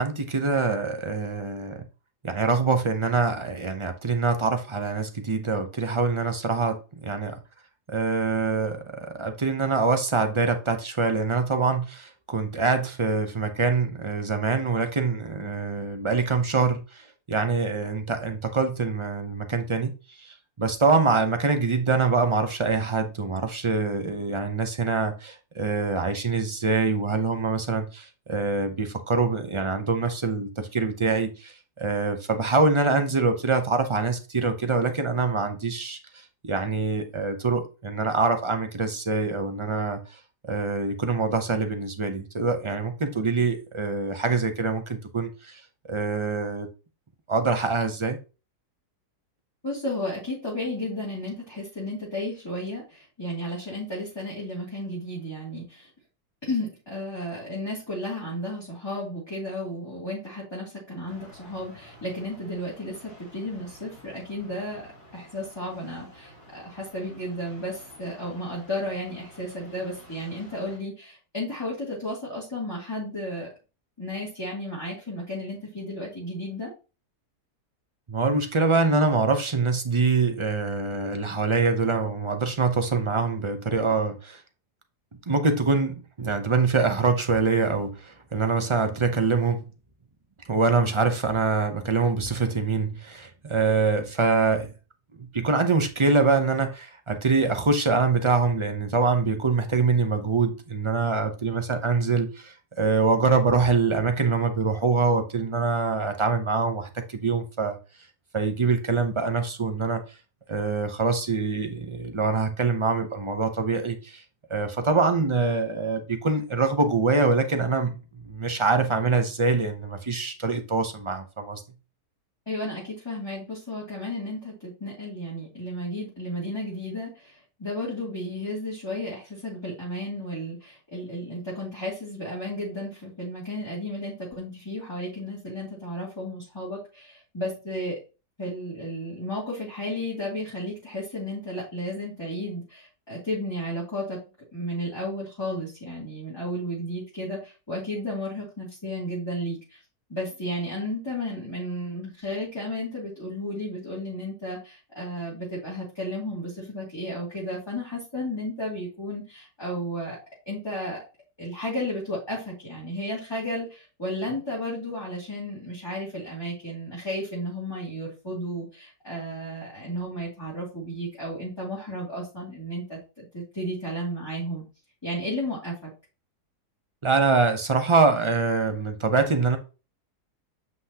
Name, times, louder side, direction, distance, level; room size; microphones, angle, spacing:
voice 1, 0.0-1.8 2.2-7.4 7.9-36.0 36.4-40.0 40.4-45.6 45.9-46.7 47.3-48.2 78.1-84.4 85.3-89.6 90.5-94.7 95.2-107.8 108.3-110.0 110.5-114.2 114.5-118.0 118.2-121.6 177.0-179.6, right 4 dB, 40° right, 0.4 m, -24 dB
voice 2, 49.6-55.9 56.5-73.5 74.0-76.7 122.5-138.0 138.4-144.2 144.5-149.8 150.1-160.2 160.5-161.0 161.4-174.6 175.0-175.9, left 1 dB, 15° left, 2.5 m, -33 dB
sound 1, 61.1-70.8, equal, 70° left, 3.8 m, -51 dB
7.9 x 5.8 x 2.8 m
omnidirectional pair, 1.7 m